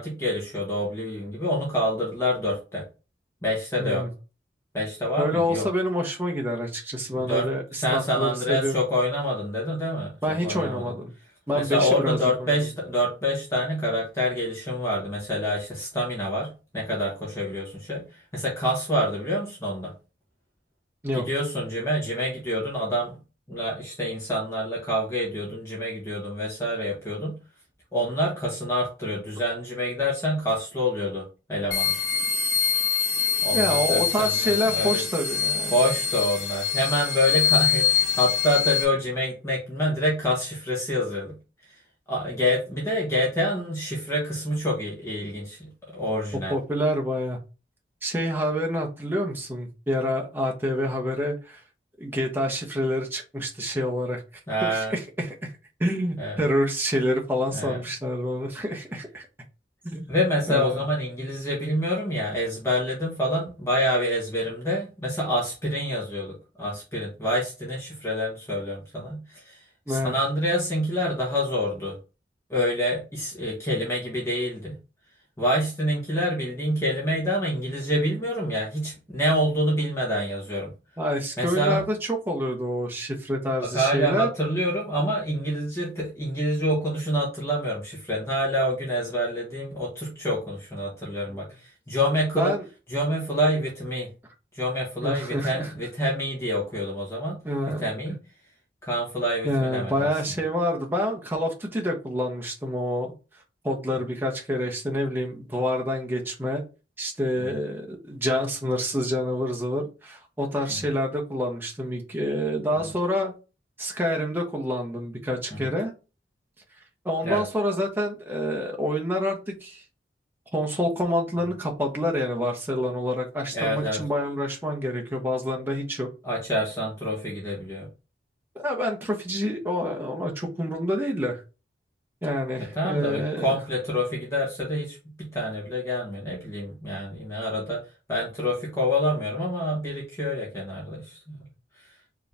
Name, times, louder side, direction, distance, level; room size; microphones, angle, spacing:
voice 1, 0.0-2.8 3.4-4.1 4.7-5.7 7.2-7.5 7.7-10.1 10.4-10.9 11.5-19.9 21.1-23.2 23.5-27.4 27.9-32.0 33.4-35.0 35.7-41.4 42.1-46.5 54.5-54.9 56.2-56.4 57.5-57.8 60.1-72.0 72.5-74.8 75.4-80.7 81.4-81.9 83.6-92.5 92.9-94.1 94.5-97.4 97.8-98.2 98.8-100.1 107.4-107.5 112.7-112.9 115.5-115.7 117.2-117.4 123.5-124.0 126.2-127.9 132.6-137.8 138.1-141.4 141.8-141.9, equal, 15° left, 1.4 m, -27 dB
voice 2, 3.8-4.1 5.2-8.8 10.2-11.1 11.5-12.6 21.0-21.3 33.5-35.7 46.5-47.4 48.0-51.6 52.0-54.2 54.6-55.5 55.8-59.3 59.8-60.0 60.5-60.8 69.9-70.1 81.0-84.3 91.3-91.4 92.3-92.6 95.0-95.7 97.4-97.9 99.4-103.1 103.6-106.6 107.0-113.3 113.8-115.9 117.0-119.8 120.5-126.1 128.5-131.4 132.2-133.5, equal, 10° right, 1.0 m, -27 dB
sound 1, 31.7-38.8, left 6 dB, 75° left, 1.4 m, -24 dB
4.8 x 3.2 x 3.3 m
head